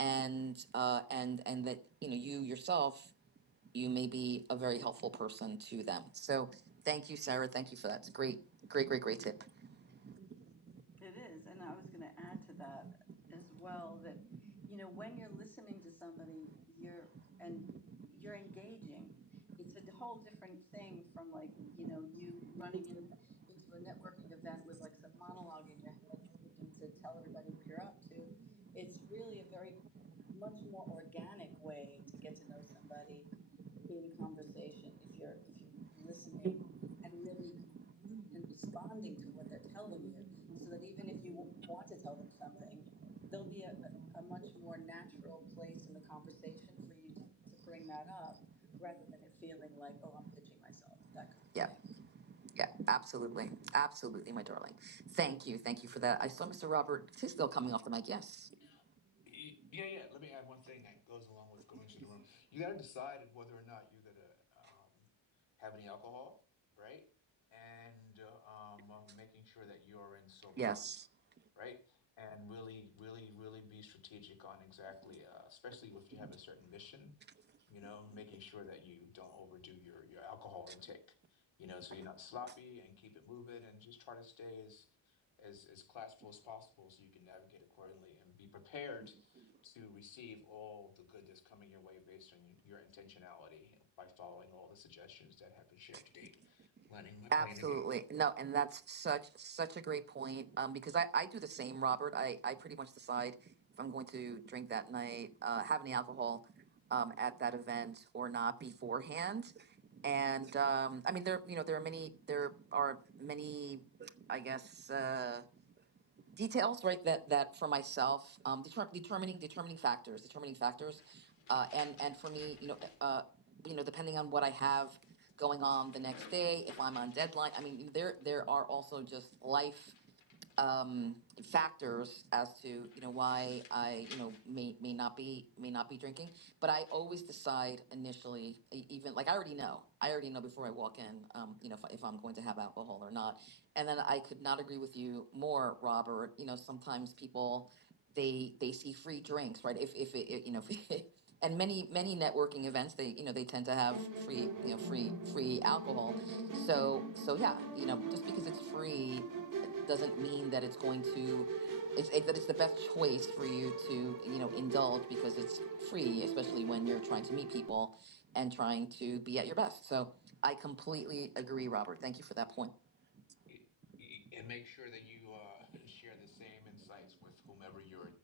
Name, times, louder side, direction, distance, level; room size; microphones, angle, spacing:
voice 1, 0.0-1.8 2.0-2.9 3.7-4.9 5.2-6.5 6.9-8.4 8.7-9.3 17.5-17.7 21.6-22.0 22.7-22.8 36.3-36.8 37.6-37.7 38.1-38.2 38.6-38.7 39.9-40.1 40.5-40.6 51.5-51.7 52.6-58.5 70.6-71.0 97.3-102.5 103.1-103.3 103.8-106.4 106.9-109.4 110.0-113.8 114.3-114.6 114.9-115.4 116.4-118.2 118.4-121.0 121.5-122.8 123.0-123.2 123.6-124.9 125.4-129.7 130.6-131.1 131.5-136.3 136.6-141.8 142.0-143.3 143.8-147.1 147.3-147.6 148.2-151.0 151.4-154.0 154.3-159.2 159.9-161.4 162.0-165.6 165.8-167.9 168.3-170.1 170.4-172.7, right 6 dB, 20° right, 0.7 m, -38 dB
voice 2, 11.0-12.9 13.3-17.1 17.4-17.7 18.1-29.8 30.2-33.3 33.9-36.6 37.0-37.5 38.3-42.9 43.2-43.7 44.1-47.1 47.5-48.4 48.8-51.8, left 1 dB, 5° left, 2.7 m, -53 dB
voice 3, 59.3-65.1 65.6-66.3 66.8-67.0 67.5-70.9 71.6-77.1 77.7-81.0 81.3-97.8 173.5-173.6 174.0-178.2, left 6 dB, 70° left, 2.9 m, -52 dB
sound 1, 121.0-123.0 124.4-128.3 129.7-131.0 132.8-135.3 136.0-137.0, left 6 dB, 90° left, 4.5 m, -58 dB
Musical instrument, 153.9-167.7, right 4 dB, 40° right, 1.8 m, -40 dB
14.5 x 6.8 x 5.5 m
wide cardioid pair, 180°, 47 cm